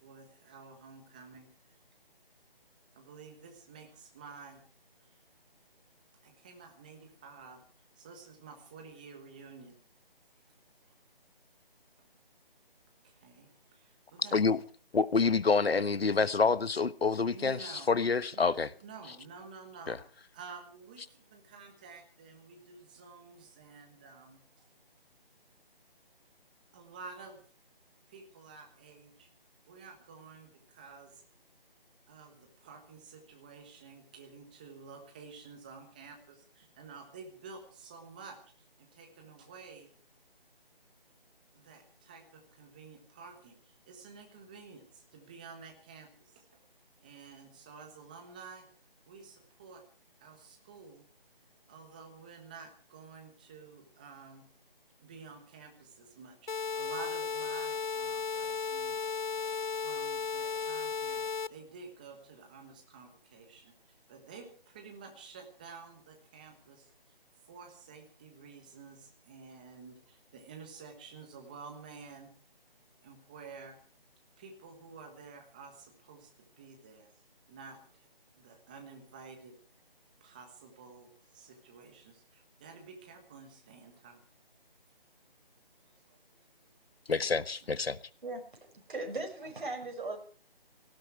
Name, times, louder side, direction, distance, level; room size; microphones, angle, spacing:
voice 1, 0.0-1.5 2.9-4.6 5.0-5.2 6.2-7.6 8.0-9.8 10.9-11.0 12.0-12.1 13.0-14.5 17.3-18.0 18.3-20.0 20.3-24.7 26.7-27.4 28.1-29.3 29.7-31.2 32.1-39.9 41.5-46.4 47.0-48.7 49.1-49.8 50.2-51.1 51.7-54.5 55.0-59.2 59.8-67.1 67.4-72.3 73.0-73.8 74.4-76.3 76.6-77.1 77.5-78.1 78.4-79.5 80.2-84.2 85.8-86.7 87.6-87.7, right 5 dB, 10° right, 1.2 m, -51 dB
voice 2, 14.9-18.7 19.9-20.0 87.1-88.0, left 4 dB, 80° left, 1.3 m, -27 dB
sound 1, 56.5-61.5, left 5 dB, 50° left, 0.7 m, -35 dB
voice 3, 88.9-90.2, right 2 dB, 55° right, 5.3 m, -37 dB
18.5 x 16.5 x 4.6 m
figure-of-eight pair, 170°, 30 cm